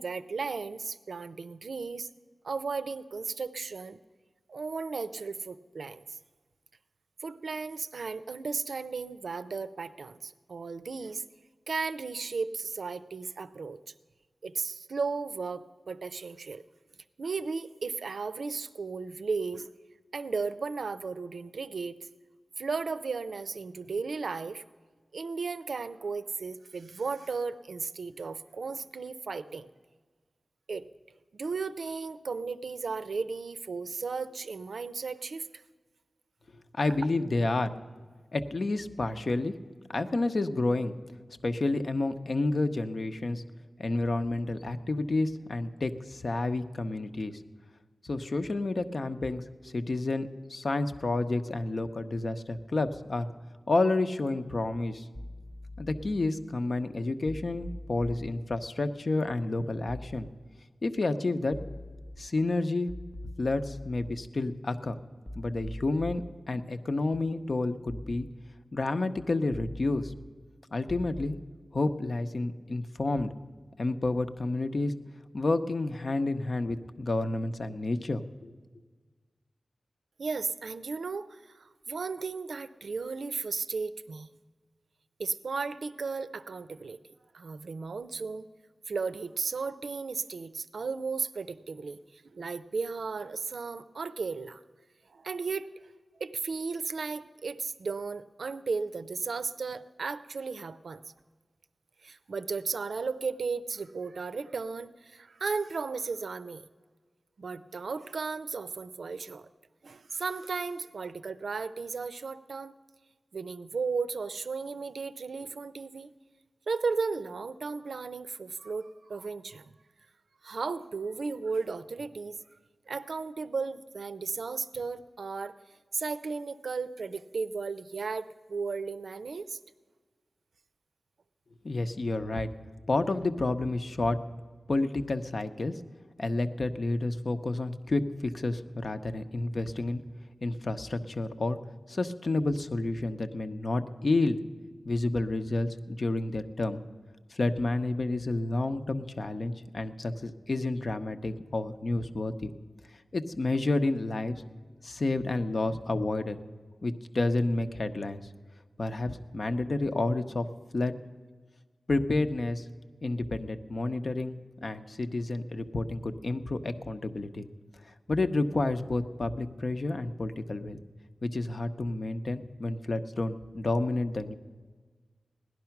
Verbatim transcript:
wetlands, planting trees, avoiding construction on natural food plants. Food plants and understanding weather patterns. All these can reshape society's approach. It's slow work but essential. Maybe if every school, village, and urban neighborhood integrates flood awareness into daily life, Indian can coexist with water instead of constantly fighting it. Do you think communities are ready for such a mindset shift? I believe they are, at least partially. Awareness is growing, especially among younger generations, environmental activities, and tech savvy communities. So, social media campaigns, citizen science projects, and local disaster clubs are already showing promise. The key is combining education, policy infrastructure, and local action. If we achieve that, synergy floods may be still occur, but the human and economy toll could be dramatically reduced. Ultimately, hope lies in informed, empowered communities working hand in hand with governments and nature. Yes, and you know, one thing that really frustrates me is political accountability. Every monsoon, flood hits certain states almost predictably, like Bihar, Assam, or Kerala. And yet, it feels like it's done until the disaster actually happens. Budgets are allocated, reports are written, and promises are made. But the outcomes often fall short. Sometimes political priorities are short term, winning votes or showing immediate relief on T V, rather than long term planning for flood prevention. How do we hold authorities accountable when disasters are cyclical, predictable, yet poorly managed? Yes, you're right. Part of the problem is short political cycles. Elected leaders focus on quick fixes rather than investing in infrastructure or sustainable solutions that may not yield visible results during their term. Flood management is a long term challenge, and success isn't dramatic or newsworthy. It's measured in lives saved and loss avoided, which doesn't make headlines. Perhaps mandatory audits of flood preparedness, independent monitoring, and citizen reporting could improve accountability. But it requires both public pressure and political will, which is hard to maintain when floods don't dominate the news.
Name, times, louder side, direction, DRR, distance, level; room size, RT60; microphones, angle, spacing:
voice 1, 0.0-2.1 2.4-4.0 4.5-6.2 7.2-11.2 11.7-13.8 14.4-16.6 17.2-19.7 20.1-22.1 22.6-24.6 25.1-29.7 30.7-30.9 31.3-35.6 36.8-37.0 80.2-84.3 85.2-87.0 87.3-88.5 88.9-94.6 95.1-95.7 96.1-101.0 102.0-106.7 107.4-109.5 109.8-112.8 113.3-116.1 116.7-119.7 120.4-122.4 122.9-125.6 125.9-129.6, right 4 dB, 80° right, 13 dB, 0.5 m, -35 dB
voice 2, 36.8-37.7 38.3-39.5 39.9-40.9 41.4-43.4 43.8-47.4 48.0-53.3 53.7-55.1 55.8-60.3 60.8-61.6 62.2-62.9 63.4-65.0 65.3-68.3 68.7-70.1 70.7-71.4 71.7-73.4 73.8-74.9 75.3-78.5 131.6-132.5 132.9-134.2 134.7-135.8 136.2-140.0 140.4-141.6 141.9-144.4 144.8-146.8 147.3-152.5 153.1-154.3 154.8-156.4 156.8-158.2 158.8-160.5 160.7-160.9 161.9-162.6 163.0-167.5 168.1-170.8 171.2-174.3, left 2 dB, 55° left, 9 dB, 0.8 m, -30 dB
sound 1, 55.1-56.2 57.3-58.2 59.9-60.2 61.5-62.2 62.9-64.2 65.3-66.2 67.9-68.2 69.5-70.2 70.9-71.3, left 1 dB, 20° left, 0.5 m, -42 dB
17.0 x 11.0 x 5.9 m, 1.5 s
wide cardioid pair, 95°, 0 cm